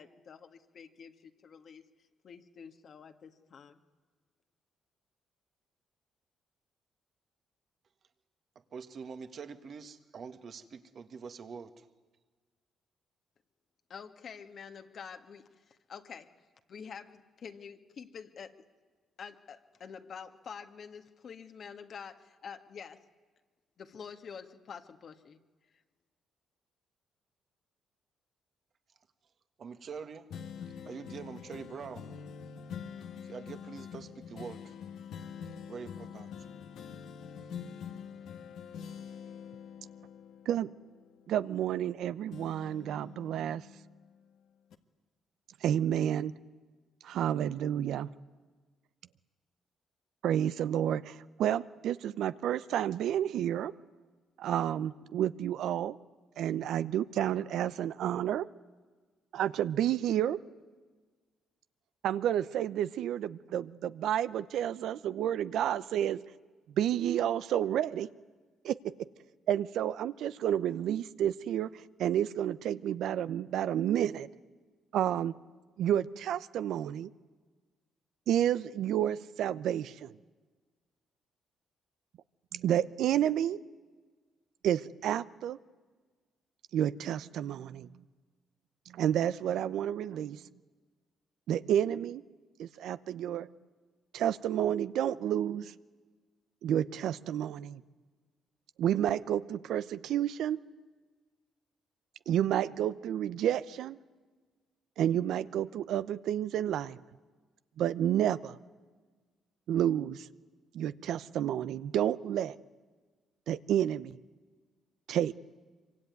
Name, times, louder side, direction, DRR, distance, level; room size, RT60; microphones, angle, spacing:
voice 1, 0.0-1.8 2.2-3.8 13.9-16.3 16.7-18.6 19.2-23.0 23.8-25.4, left 6 dB, 55° left, 6 dB, 1.7 m, -47 dB
voice 2, 8.7-11.9 29.6-30.3 30.9-32.1 33.2-34.7 35.7-36.3, right 6 dB, 55° right, 8 dB, 1.8 m, -44 dB
sound 1, 30.3-41.9 42.3-44.2 44.7-44.8, left 7 dB, 75° left, 1.5 m, -45 dB
voice 3, 41.3-43.6 45.6-46.3 47.0-48.1 50.2-53.7 54.4-56.0 56.4-58.5 59.3-60.4 62.0-66.2 66.8-68.1 68.6-68.8 69.5-71.7 72.0-74.3 74.9-75.3 75.8-77.1 78.3-80.2 82.5-83.6 84.6-85.6 86.7-87.9 88.9-90.4 91.5-92.2 92.6-93.5 94.1-95.7 96.6-97.8 98.8-100.6 102.3-104.0 105.0-107.0 107.8-108.6 109.7-110.3 110.7-112.6 113.5-114.2 115.1-115.3, right 10 dB, 80° right, 15 dB, 0.7 m, -30 dB
24.5 x 24.5 x 9.4 m, 1.4 s
cardioid pair, 90°, 0 cm